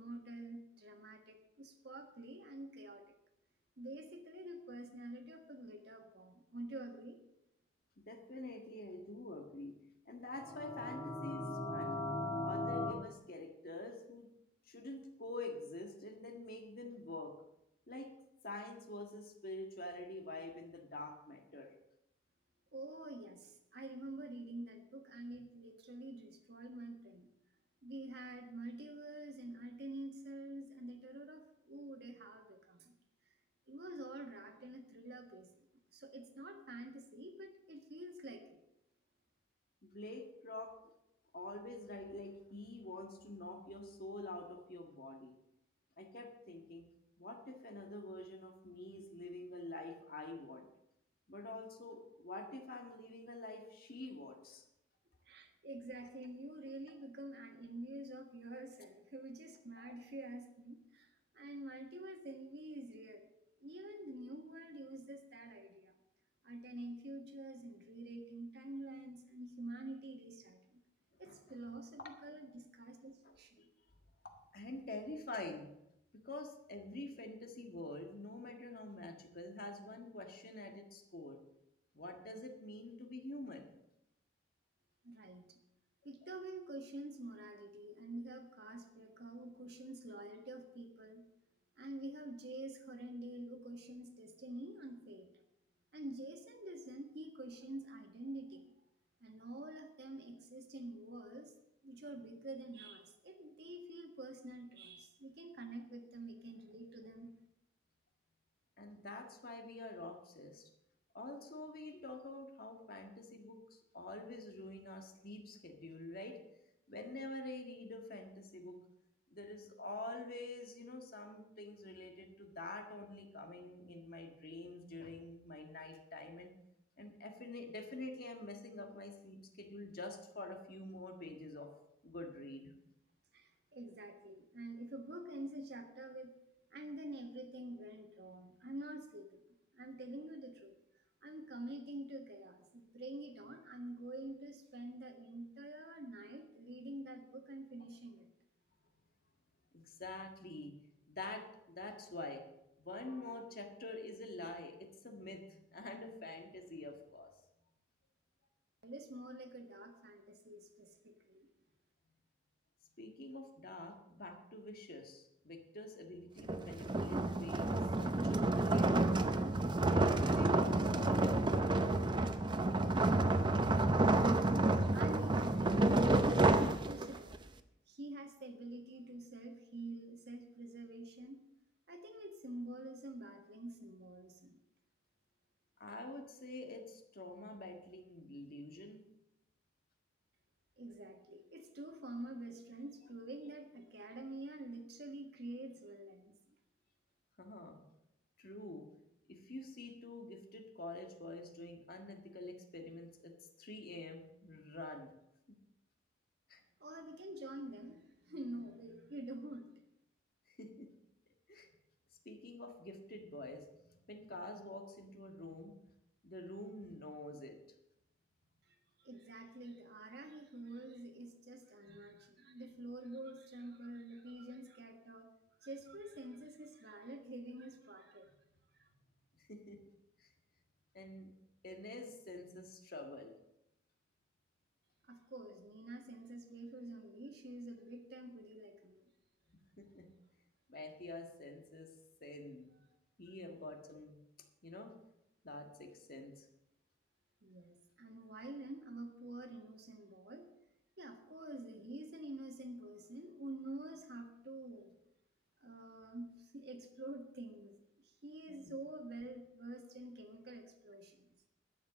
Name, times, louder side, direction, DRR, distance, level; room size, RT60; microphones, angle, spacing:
voice 1, 0.0-3.1 3.8-7.2 22.7-27.3 27.8-32.9 33.7-35.5 35.9-38.6 55.3-63.3 63.6-65.9 66.4-70.8 71.2-73.6 85.0-85.6 86.0-91.2 91.8-95.4 95.9-98.7 99.2-101.5 101.8-107.3 133.3-136.3 136.7-139.4 139.7-140.7 141.2-148.3 158.8-161.5 174.9-177.5 177.9-181.4 181.9-184.6 190.8-196.4 206.8-209.7 219.0-225.3 225.6-228.3 235.0-239.0 247.4-250.5 251.0-254.9 255.6-257.8 258.0-261.4, right 1 dB, 60° right, 6 dB, 1.6 m, -48 dB
voice 2, 8.0-9.7 10.0-12.0 12.4-14.3 14.7-17.3 17.9-18.1 18.4-21.7 39.8-40.9 41.3-45.4 46.0-46.9 47.2-50.7 51.3-54.7 59.8-59.9 71.2-71.4 72.0-72.1 73.2-73.6 74.2-75.7 76.2-81.4 81.9-83.7 108.8-110.7 111.1-116.4 116.9-118.8 119.3-126.5 127.0-131.7 132.0-132.7 149.7-150.7 151.1-152.4 152.8-157.3 163.0-169.5 169.9-172.2 185.8-189.0 197.4-197.8 198.4-198.9 199.3-203.3 203.6-205.1 205.5-205.6 206.5-206.6 210.5-210.9 211.5-211.7 212.2-215.7 216.2-217.6 221.9-222.2 229.3-229.8 230.2-230.3 230.9-231.3 231.6-233.3 239.5-240.1 240.7-241.9 242.2-242.8 243.2-244.2 244.6-244.9 245.4-246.5 258.5-258.6, left 2 dB, 50° left, 5 dB, 1.6 m, -47 dB
sound 1, 10.4-12.9, left 2 dB, 20° left, 1.8 m, -39 dB
sound 2, 166.4-177.4, right 2 dB, 25° right, 0.6 m, -30 dB
12.0 x 7.4 x 7.5 m, 0.83 s
head